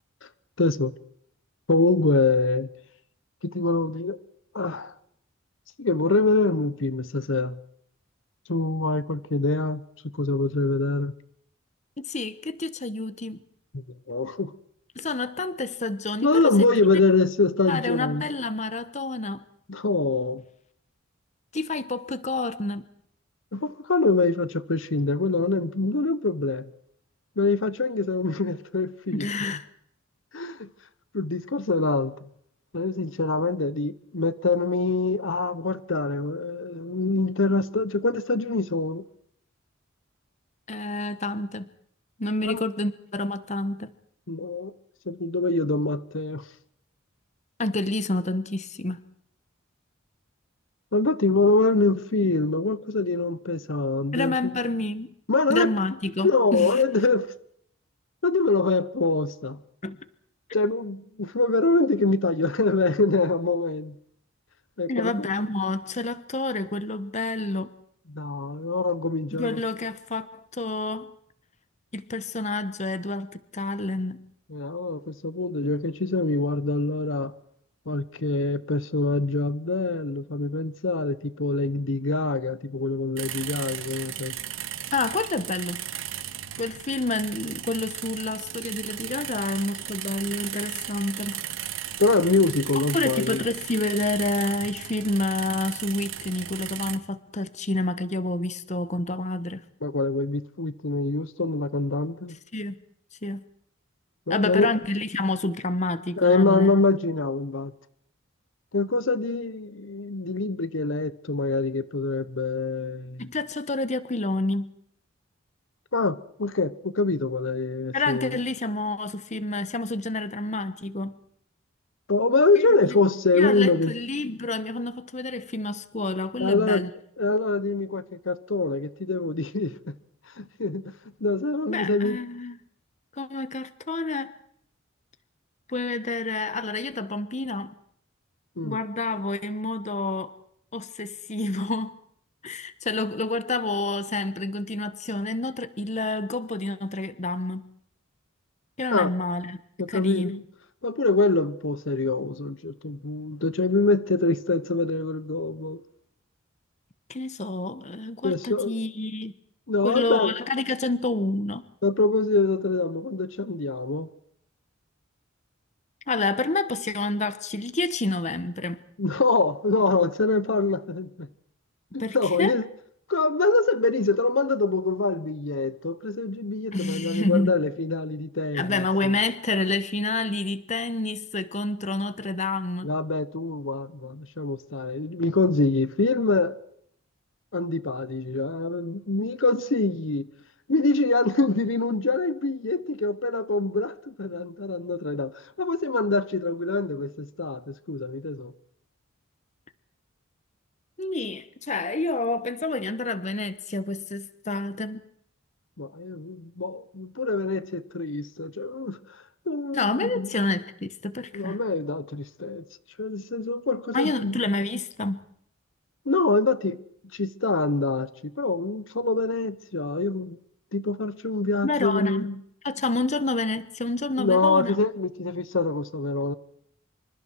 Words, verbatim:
Tesoro. Comunque, che ti volevo dire? Ah, sì che vorrei vedere un film stasera. Tu hai qualche idea su cosa potrei vedere? Sì, che Dio ci aiuti. No. Sono tante stagioni, Ma però non se ti voglio devi vedere le sue fare una stagioni. bella maratona, No. ti fai popcorn. Il popcorn me li faccio a prescindere, quello non è, non è un problema. Me li faccio anche se non mi metto nel film. Il discorso è un altro. Ma io sinceramente di mettermi a guardare eh, un'intera stagione, cioè quante stagioni sono? Eh, tante. Non mi Ah, ricordo il numero, ma tante. no, se- dove io do Matteo? Anche lì sono tantissime. Ma infatti volevo vederne un film, qualcosa di non pesante. Remember Me, Ma non è... drammatico. No, è... ma tu me lo fai apposta. Cioè, ma veramente che mi taglio le vene al momento. E E qualche... vabbè, mo c'è l'attore, quello bello, No, ora cominciamo. quello che ha fatto il personaggio Edward Cullen. Eh, allora, a questo punto, già che ci siamo, mi guardo allora qualche personaggio a bello, fammi pensare, tipo Lady Gaga, tipo quello con Lady Gaga, che ne pensi? Ah, quello è bello. Quel film, quello sulla storia della pirata, è molto bello, interessante. Però è un musical, non Oppure ti sbaglio. potresti vedere il film eh, su Whitney, quello che avevano fatto al cinema che io avevo visto con tua madre. Ma quale vuoi? Beat Whitney Houston, la cantante? Sì, sì. Ma, Vabbè, ma però io- anche lì siamo sul drammatico, eh, eh, ma non non è... immaginavo, infatti. Qualcosa di, di libri che hai letto, magari che Il potrebbe... cacciatore di aquiloni. Ah, ok, ho capito qual è. Però anche Se... lì siamo su film, siamo sul genere drammatico. Oh, ma ce ne fosse Io ho uno letto il che... libro e mi hanno fatto vedere il film a scuola, quello è Allora, bello. e allora dimmi qualche cartone, che ti devo dire? No, se non Beh, se mi... eh, come cartone puoi vedere... Allora, io da bambina Mm. guardavo in modo ossessivo, cioè lo, lo guardavo sempre in continuazione, il, Notre- il Gobbo di Notre Dame, che non è Ah, male, è ho carino. capito. Ma pure quello è un po' serioso a un certo punto, cioè mi mette tristezza vedere quel gobbo. Che ne so, eh, Adesso... guardati No, quello, vabbè, la carica centouno. a proposito di Notre Dame, quando ci andiamo? Allora, per me possiamo andarci il dieci novembre. No, no, non se ne parla. No, Perché? io... Ma lo sai benissimo, te l'ho mandato poco fa il biglietto. Ho preso il biglietto per andare a guardare le finali di Vabbè, ma tennis. vuoi mettere le finali di tennis contro Notre Dame? Vabbè, tu guarda, lasciamo stare. Mi consigli film antipatici, cioè, mi consigli, mi dici di di rinunciare ai biglietti che ho appena comprato per andare a Notre Dame. Ma possiamo andarci tranquillamente quest'estate, scusami, tesoro. Quindi, cioè, io pensavo di andare a Venezia quest'estate. Ma io, boh, pure Venezia è triste, cioè, No, mm, Venezia non è triste, no, a perché? me dà tristezza, cioè, nel senso Ma qualcosa io, non- tu di... l'hai mai vista? No, infatti ci sta ad andarci, però mm, solo Venezia, io tipo farci un viaggio Verona. con... Facciamo un giorno Venezia, un giorno No, ti Verona. sei, mi- ti sei fissata con sta Verona.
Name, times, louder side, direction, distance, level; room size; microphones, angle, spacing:
voice 1, 0.6-0.9 1.7-2.7 3.4-4.2 4.5-4.9 5.8-7.6 8.5-9.8 10.1-11.1 13.7-14.5 16.2-18.2 19.7-20.4 23.5-26.7 27.4-29.3 30.3-30.7 31.1-32.1 32.7-39.0 42.4-42.6 44.3-44.7 45.1-46.4 50.9-54.3 55.3-55.7 56.2-57.3 58.2-59.6 60.5-64.0 64.8-65.3 68.1-69.6 74.5-77.3 77.9-84.3 92.0-93.4 99.8-102.4 104.3-104.8 106.2-107.7 108.7-113.3 115.9-118.4 122.1-123.9 126.4-126.9 127.2-129.9 130.4-130.9 131.2-132.2 138.6-138.8 148.9-149.1 149.8-150.4 150.8-155.8 158.2-158.8 159.7-160.3 161.8-164.1 169.0-171.3 171.9-172.7 173.1-179.1 182.8-186.6 187.5-190.3 190.7-198.5 205.8-209.0 209.5-210.3 211.3-212.6 213.0-214.4 216.1-216.8 217.1-218.1 218.4-220.4 220.7-222.4 224.2-226.3, left 3 dB, 75° left, 1.0 m, -24 dB
voice 2, 12.0-13.4 14.9-16.7 17.7-19.4 21.5-22.8 29.1-29.6 40.7-41.6 42.2-43.9 47.6-49.0 54.1-55.1 55.5-56.8 59.8-60.0 64.9-67.7 69.3-71.1 71.9-74.2 84.9-85.8 86.6-91.4 92.9-99.6 102.5-102.8 103.2-103.4 104.3-106.7 113.2-114.7 117.9-121.1 122.9-123.0 123.3-126.9 131.7-132.6 133.1-134.3 135.7-137.7 138.6-140.3 140.7-142.0 142.4-147.6 148.8-149.6 149.9-150.3 157.1-159.3 159.8-161.6 166.1-168.8 172.0-172.5 176.7-177.5 178.5-182.9 201.0-205.0 209.7-211.6 213.9-215.2 221.6-222.3 222.6-224.8, left 2 dB, 35° left, 1.1 m, -28 dB
sound 1, 83.2-97.0, right 11 dB, 80° right, 1.5 m, -36 dB
26.5 x 25.5 x 4.6 m
head